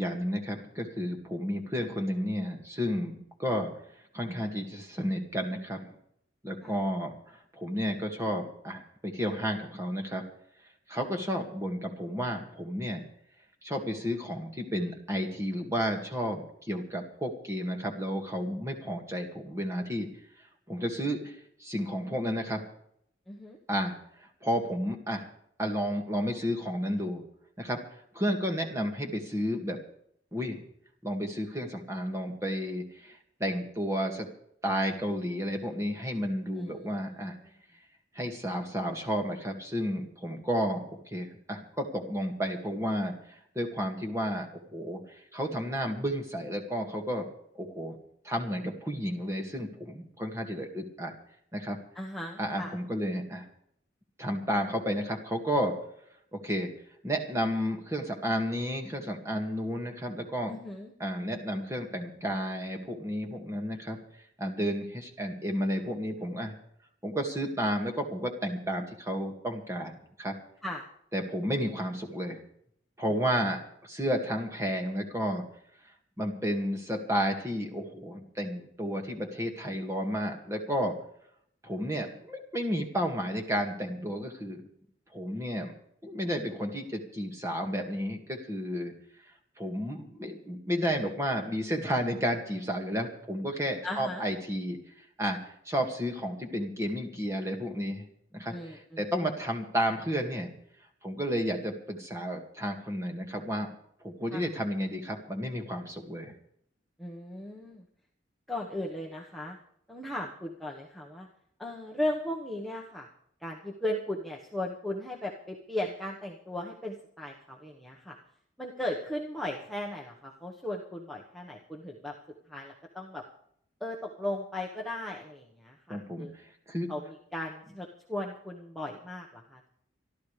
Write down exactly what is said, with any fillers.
อย่างหนึ่งนะครับก็คือผมมีเพื่อนคนหนึ่งเนี่ยซึ่งก็ค่อนข้างที่จะสนิทกันนะครับแล้วก็ค่ะผมเนี่ยก็ชอบอะไปเที่ยวห้างกับเขานะครับเขาก็ชอบบ่นกับผมว่าผมเนี่ยชอบไปซื้อของที่เป็นไอทีหรือว่าชอบเกี่ยวกับพวกเกมนะครับแล้วเขาไม่พอใจผมเวลาที่ผมจะซื้อสิ่งของพวกนั้นนะครับอือฮึอาพอผมอะอะลองลองไม่ซื้อของนั้นดูนะครับ เพื่อนก็แนะนำให้ไปซื้อแบบอุ๊ยลองไปซื้อเครื่องสำอางลองไปแต่งตัวสไตล์เกาหลีอะไรพวกนี้ให้มันดูอืแบบว่าอะมให้สาวๆชอบอะครับซึ่งผมก็โอเคอะก็ตกลงไปเพราะว่าด้วยความที่ว่าโอ้โฮเขาทำหน้าบึ้งใส่แล้วก็เขาก็โอ้โฮทำเหมือนกับผู้หญิงเลยซึ่งผมค่อนข้างที่จะอึดอัดนะครับอะฮะอาค่ะๆผมก็เลยอะทำตามเขาไปนะครับเขาก็โอเค แนะนำเครื่องสำอางนี้เครื่องสำอางนู้นนะครับแล้วก็อือฮึอ่าแนะนำเครื่องแต่งกายพวกนี้พวกนั้นนะครับอ่าเดิน เอช แอนด์ เอ็ม อะไรพวกนี้ผมอะผมก็ซื้อตามแล้วก็ผมก็แต่งตามที่เขาต้องการครับค่ะแต่ผมไม่มีความสุขเลยเพราะว่าเสื้อทั้งแพงแล้วก็มันเป็นสไตล์ที่โอ้โฮแต่งตัวที่ประเทศไทยร้อนมากแล้วก็ผมเนี่ยไม่ไม่มีเป้าหมายในการแต่งตัวก็คือผมเนี่ย ไม่ได้เป็นคนที่จะจีบสาวแบบนี้ก็คือผมไม่ไม่ได้แบบว่ามีเส้นทางในการจีบสาวอยู่แล้วผมก็แค่ชอบอะฮะไอทีอ่าชอบซื้อของที่เป็น Gaming Gear อะไรพวกนี้นะครัอืบแต่ต้องมามๆทำตามเพื่อนเนี่ยผมก็เลยอยากจะปรึกษาทางคุณหน่อยนะครับว่าผมควรที่จะค่ะทำยังไงดีครับมันไม่มีความสุขเลยอืมก่อนอื่นเลยนะคะต้องถามคุณก่อนเลยค่ะว่าเอ่อเรื่องพวกนี้เนี่ยค่ะการที่เพื่อนคุณเนี่ยชวนคุณให้แบบไปเปลี่ยนการแต่งตัวให้เป็นสไตล์เขาอย่างเงี้ยค่ะมันเกิดขึ้นบ่อยแค่ไหนเหรอคะเขาชวนคุณบ่อยแค่ไหนคุณถึงแบบสุดท้ายแล้วก็ต้องแบบเออตกลงไปก็ได้อะไรอย่างเงี้ยค่ะครับผมคือคือ เขามีการเชิกชวนคุณบ่อยมากเหรอคะ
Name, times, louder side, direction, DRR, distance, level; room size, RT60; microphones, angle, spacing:
voice 1, 0.0-3.7 4.1-5.8 6.4-10.2 10.9-13.0 13.6-20.1 20.7-21.4 21.6-22.6 23.7-25.3 25.6-27.2 27.6-27.8 28.1-29.8 30.3-30.6 31.0-34.3 34.6-37.4 38.1-45.0 45.3-47.3 47.5-48.0 48.2-51.1 51.5-51.8 52.4-53.5 54.2-55.7 56.4-56.7 57.0-60.5 61.0-64.0 64.4-66.5 67.0-69.9 70.2-70.3 71.1-72.4 73.0-75.4 76.2-80.9 81.6-84.6 85.1-85.7 86.0-88.9 89.6-94.8 95.2-95.4 95.7-98.0 98.3-100.5 101.0-103.7 104.0-106.3 125.9-126.3 126.7-126.9, equal, 15° right, 3 dB, 2.0 m, -32 dB
voice 2, 23.3-23.6 36.6-37.1 37.4-37.5 51.9-52.7 60.5-60.9 70.6-70.8 93.8-94.2 98.5-99.0 104.3-104.5 107.0-107.9 108.5-109.6 109.9-111.3 111.6-113.1 113.4-118.2 118.6-122.1 122.5-123.2 123.8-126.3 126.9-129.7, left 1 dB, ahead, -2 dB, 1.2 m, -37 dB
26.0 x 12.5 x 3.3 m, 0.68 s
head